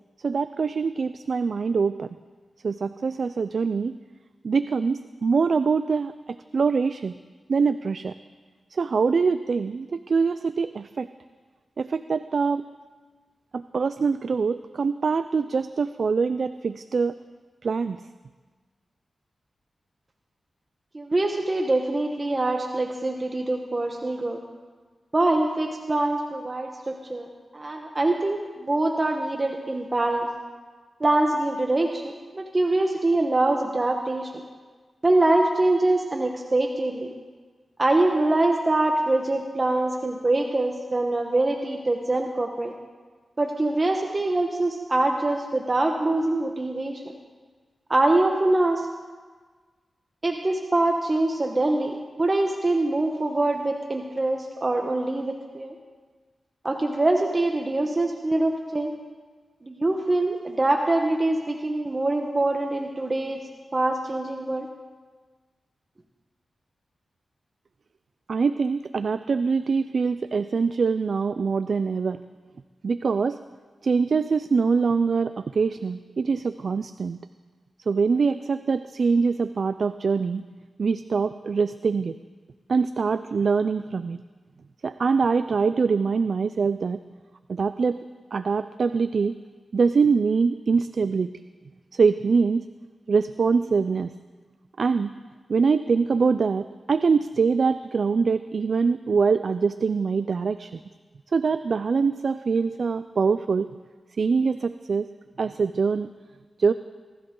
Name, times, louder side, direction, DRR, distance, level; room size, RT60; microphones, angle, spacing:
voice 1, 0.2-2.1 2.6-4.0 4.4-7.1 7.5-8.1 8.7-11.1 11.8-12.6 13.5-17.2 17.6-18.0 68.3-72.2 72.8-73.4 73.8-77.2 77.9-80.4 80.8-82.2 82.7-84.2 84.8-87.0 87.5-88.0 88.3-89.4 89.7-91.3 91.9-92.6 93.1-94.1 94.8-95.1 95.5-100.7 101.3-103.7 104.2-105.1 105.4-106.1 106.6-106.7, right 5 dB, 65° right, 12 dB, 0.4 m, -24 dB
voice 2, 20.9-24.4 25.1-27.3 27.5-30.3 31.0-34.4 35.0-37.1 37.8-42.7 43.4-47.0 47.9-48.9 50.2-55.8 56.6-58.9 59.6-63.4 63.7-64.7, right 2 dB, 35° right, 2 dB, 1.2 m, -24 dB
23.5 x 13.5 x 3.8 m, 1.4 s
cardioid pair, 65°, 0 cm